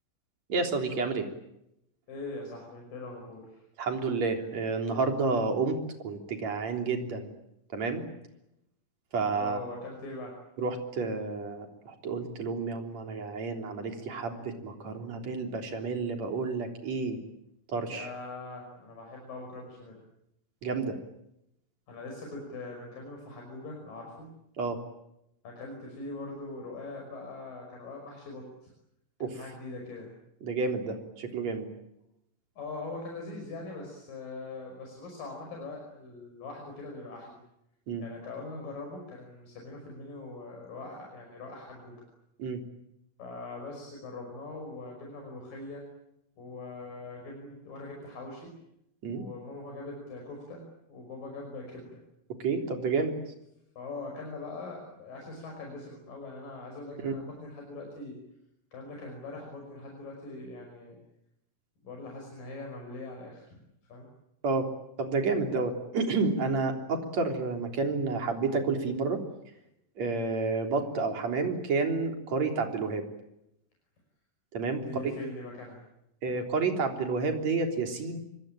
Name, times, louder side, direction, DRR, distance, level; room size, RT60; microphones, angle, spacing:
voice 1, 0.5-1.3 3.8-7.3 7.7-8.0 9.1-9.6 10.6-17.2 17.7-18.1 20.6-21.0 24.6-24.8 29.2-29.4 30.4-31.7 37.9-38.0 42.4-42.6 49.0-49.3 52.4-53.2 57.0-57.1 64.4-64.7 65.0-69.2 70.0-73.1 74.5-75.0 76.2-78.2, right 4 dB, 55° right, 4 dB, 4.6 m, -30 dB
voice 2, 2.1-3.6 9.4-10.4 17.9-20.0 21.9-24.3 25.4-28.7 29.2-30.1 32.6-37.4 38.0-42.0 43.2-45.8 46.4-48.6 49.1-52.0 53.8-58.2 58.7-61.0 61.8-63.6 63.9-64.1 74.7-75.8, left 2 dB, 85° left, 1 dB, 7.4 m, -42 dB
26.0 x 24.0 x 9.0 m, 0.83 s
omnidirectional pair, 3.8 m